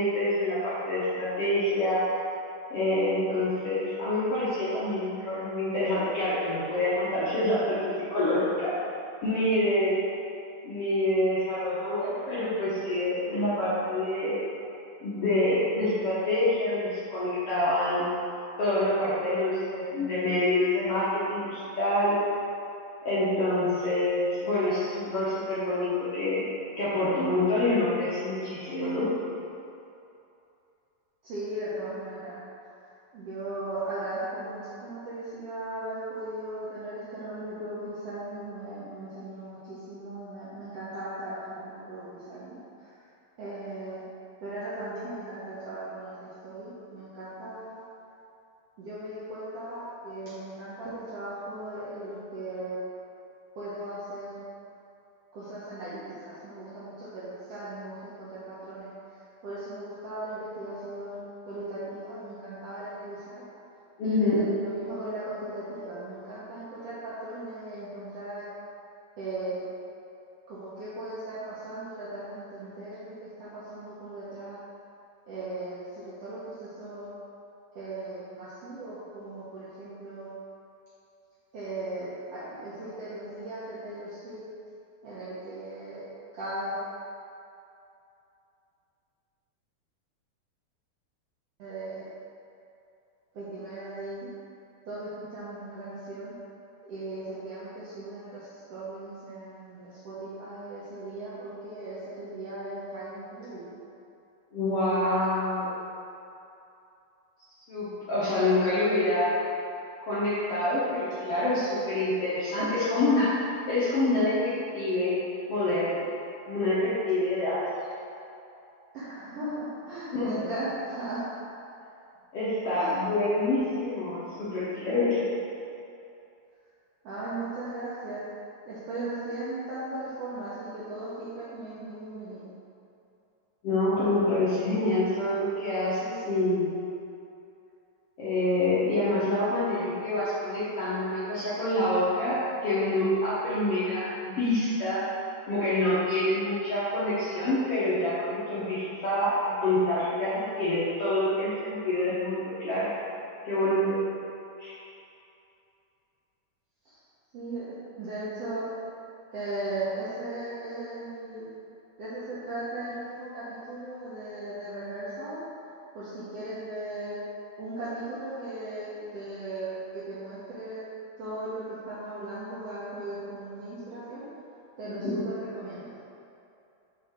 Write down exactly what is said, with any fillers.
en la parte de estrategia. Eh, entonces, a mí me parecía también un rol muy interesante. Claro, yo no podía contarles la parte psicológica ni de, ni de desarrollo web, pero pues sí de, de la parte de, de, de estrategia, donde se conectaban toda la parte de los de, de medios de marketing digital. Entonces, bueno, ese es un rol súper bonito que, que aporta un montón y uno crece muchísimo, ¿no? Sí, de todas maneras. Yo agradezco mucho, como te decía, haber podido tener este rol de product designer. Me, me enseñó muchísimo, me, me encantaba trabajar como product designer. Eh, pero ahora también me encanta trabajar en el que estoy. Me encanta, yo me di cuenta que me encanta el trabajo en los que puedo hacer cosas analíticas. Me gusta mucho pensar y me gusta encontrar patrones. Por eso me gustaba la investigación cualitativa y me encantaba la revisar. Y Ujú. lo mismo con la cuantitativa. Me encanta encontrar patrones, encontrar eh, como qué puede estar pasando, tratar de entender qué es lo que está pasando por detrás, eh, sobre todo los procesos eh, masivos, como por ejemplo eh, a- existe el Musical de Taylor Swift, en el que cada eh, veintinueve de abril todos escuchamos una canción y efectivamente suben los scrollings en Spotify ese día porque ese es el día de Hailey Berry. Wow, o sea, nunca lo hubiera conectado, pero claro, es súper interesante. Es como una, eres como una detective moderna, como una detective de datos. Me encanta. Está buenísimo, súper chévere. Ay, muchas gracias. Estoy recién dándole forma, así que todo feedback es muy bienvenido. No, pues me parece genial todo lo que haces y, eh, y además la manera en que vas conectando una cosa con la otra, que uno a primera vista como que no tiene mucha conexión, pero ya cuando tú empiezas a, a pensar lo que haces, tiene todo el sentido del mundo, claro. Qué bonito. Sí, de hecho, eh, ese, el, de eso se trata el último capítulo de, de Rehearsal, por si quieres ver un capítulo que, que, que te muestre todo lo que estamos hablando, algo de como mucha inspiración, te lo súper recomiendo.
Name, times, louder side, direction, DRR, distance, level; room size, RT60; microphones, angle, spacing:
voice 1, 0.0-2.0 2.7-8.7 9.2-10.0 10.6-14.4 15.0-18.1 18.6-22.2 23.0-26.4 26.8-29.1 64.0-64.4 104.5-105.8 107.7-109.3 110.0-113.4 113.7-115.2 115.5-116.0 116.5-117.6 120.1-120.4 122.3-125.2 133.6-136.7 138.2-142.4 142.6-145.0 145.5-153.0 153.4-154.0 154.6-154.7 174.9-175.2, left 1 dB, 75° left, -11 dB, 1.3 m, -26 dB
voice 2, 31.2-32.4 33.1-42.9 43.4-44.0 44.4-47.8 48.8-52.8 53.5-54.4 55.3-58.9 59.4-63.4 64.0-68.5 69.2-69.7 70.5-74.6 75.3-77.1 77.7-80.3 81.5-84.4 85.0-86.0 86.3-86.8 91.6-92.1 93.3-94.3 94.9-96.3 96.8-103.8 118.9-121.2 122.7-123.0 127.0-128.2 128.6-132.5 156.8-157.0 157.3-158.7 159.3-161.5 162.0-165.4 165.9-167.2 167.6-170.9 171.2-174.3 174.8-176.0, right 2 dB, 85° right, -10 dB, 1.3 m, -37 dB
7.6 x 3.7 x 3.6 m, 2.7 s
omnidirectional pair, 4.1 m